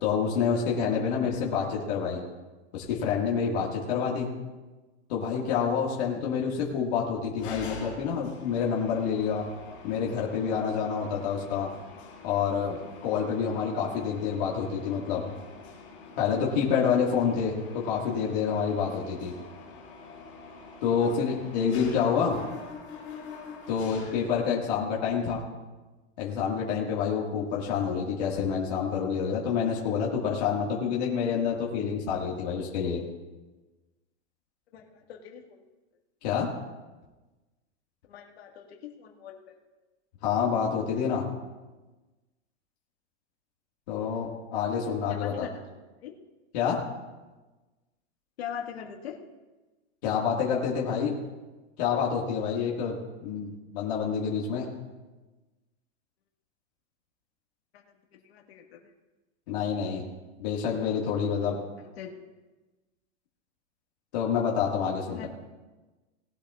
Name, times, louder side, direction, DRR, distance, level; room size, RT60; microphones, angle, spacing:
voice 1, 0.0-2.2 2.7-4.3 5.1-9.4 9.8-11.7 12.2-12.8 13.0-15.3 16.2-19.3 20.8-22.4 23.7-25.4 26.2-33.0 36.2-36.5 40.2-41.2 43.9-45.5 46.5-46.8 50.0-51.2 51.8-54.7 59.5-60.1 60.4-61.6 64.1-65.3, left 6 dB, 40° left, -4 dB, 1.9 m, -28 dB
Mechanisms, 7.4-24.8, left 4 dB, 20° left, 2.4 m, -46 dB
voice 2, 34.7-35.6 38.0-39.6 45.1-45.7 46.0-46.1 48.4-49.2 58.1-58.9 62.0-62.1 65.1-65.3, left 9 dB, 65° left, 0 dB, 1.8 m, -42 dB
19.5 x 12.0 x 2.4 m, 1.2 s
supercardioid pair, 180°, 34 cm